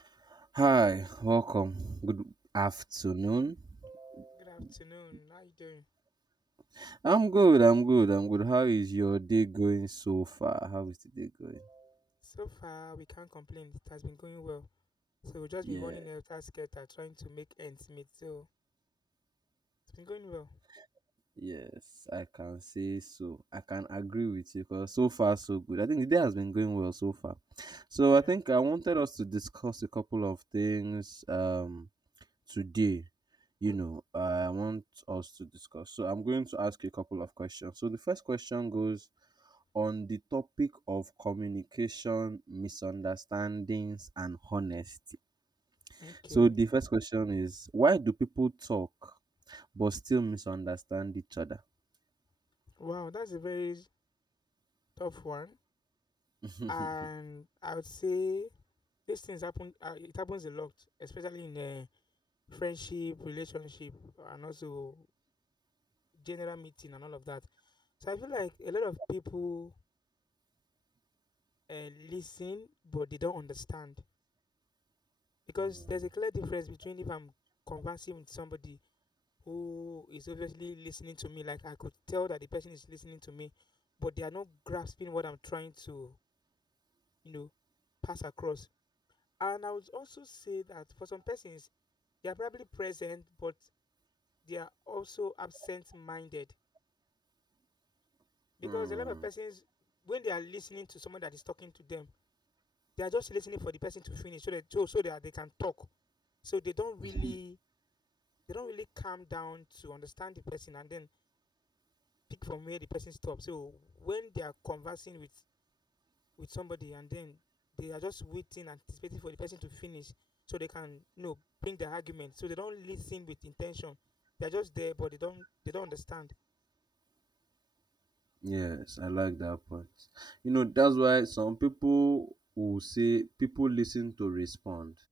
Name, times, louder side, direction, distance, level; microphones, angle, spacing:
voice 1, 0.3-4.7 6.8-11.9 15.7-16.0 21.4-21.8 22.1-31.9 32.5-33.0 33.6-34.8 35.1-39.0 39.7-45.0 45.9-49.1 49.5-51.6 56.4-56.7 98.6-99.2 107.2-107.3 128.4-129.9 130.2-134.9, right 3 dB, 30° right, 3.5 m, -30 dB
voice 2, 4.4-5.8 12.2-14.7 15.2-18.5 19.9-20.5 28.2-28.3 46.0-46.6 52.8-53.9 55.0-55.6 56.7-58.5 59.1-60.7 61.0-61.9 62.5-65.1 66.1-67.4 68.0-69.7 71.7-74.0 75.5-77.3 77.7-78.8 79.5-83.5 84.0-86.2 87.2-87.5 88.0-88.7 89.4-91.7 92.2-93.5 94.5-96.5 98.6-99.6 100.1-102.1 103.0-105.9 106.4-107.6 108.5-111.1 112.3-115.3 116.4-117.4 117.8-120.1 120.5-124.0 124.4-126.3, left 4 dB, 35° left, 5.2 m, -40 dB
wide cardioid pair, 160°, 14 cm